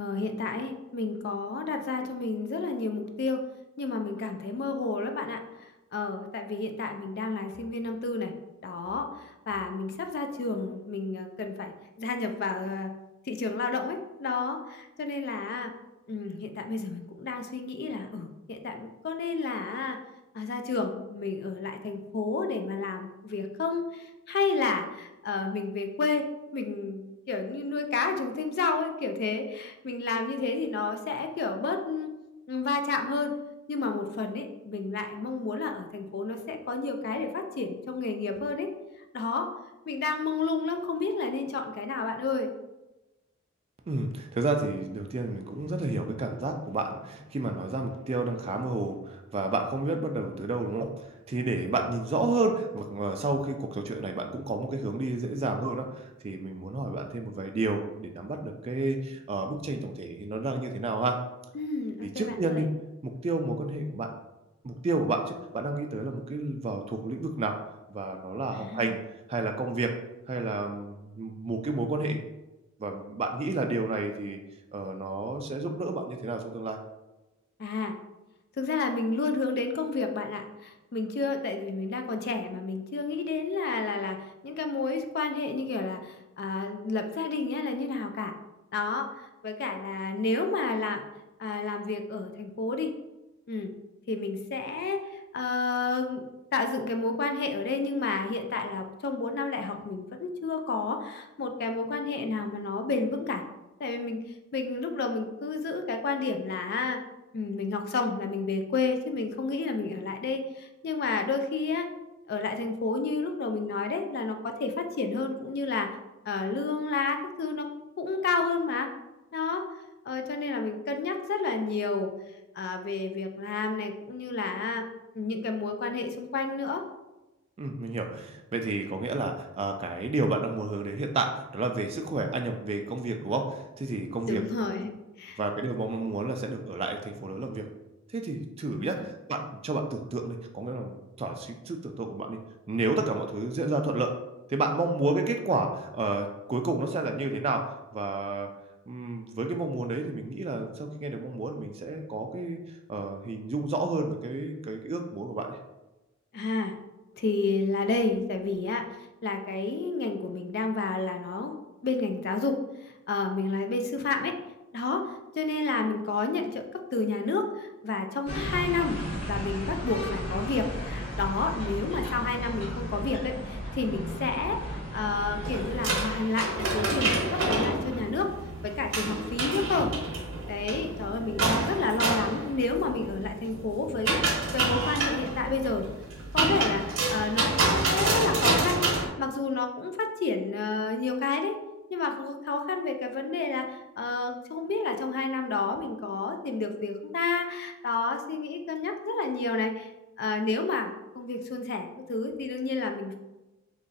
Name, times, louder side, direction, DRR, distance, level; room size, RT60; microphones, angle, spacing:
voice 1, 0.0-3.4 3.8-5.4 5.9-8.3 8.6-11.7 12.0-12.9 13.3-15.7 16.1-20.0 20.3-26.2 26.5-32.1 32.5-33.3 33.7-38.7 39.1-39.5 39.9-42.5 61.5-62.6 68.5-68.9 77.6-78.0 78.6-88.3 88.7-89.1 89.4-91.0 91.4-92.9 93.5-93.7 94.1-96.2 96.5-103.4 103.8-104.2 104.5-107.0 107.3-111.9 112.3-115.9 116.3-117.7 118.0-118.9 119.3-119.6 120.1-122.1 122.6-124.9 125.1-126.8 134.2-135.4 138.8-138.9 156.3-156.8 157.2-158.9 159.2-161.5 161.8-162.6 162.8-164.3 164.7-169.0 169.3-178.3 178.6-179.9 180.5-185.9 186.3-191.6 191.9-199.9 200.2-203.2, left 4 dB, 50° left, 6 dB, 0.4 m, -30 dB
voice 2, 43.9-61.2 62.0-62.8 63.0-64.1 64.6-67.6 67.9-69.0 69.3-69.9 70.3-72.2 72.8-74.4 74.7-76.8 127.6-134.4 135.4-137.7 138.1-142.4 142.7-144.1 144.5-147.6 147.9-148.5 148.9-152.6 152.9-155.6, right 2 dB, 30° right, 6 dB, 0.3 m, -31 dB
sound 1, 168.3-176.1, equal, 30° left, 1.1 m, -35 dB
sound 2, 175.4-189.1, right 2 dB, 85° right, 0.9 m, -28 dB
3.0 x 2.6 x 3.8 m, 1.0 s
head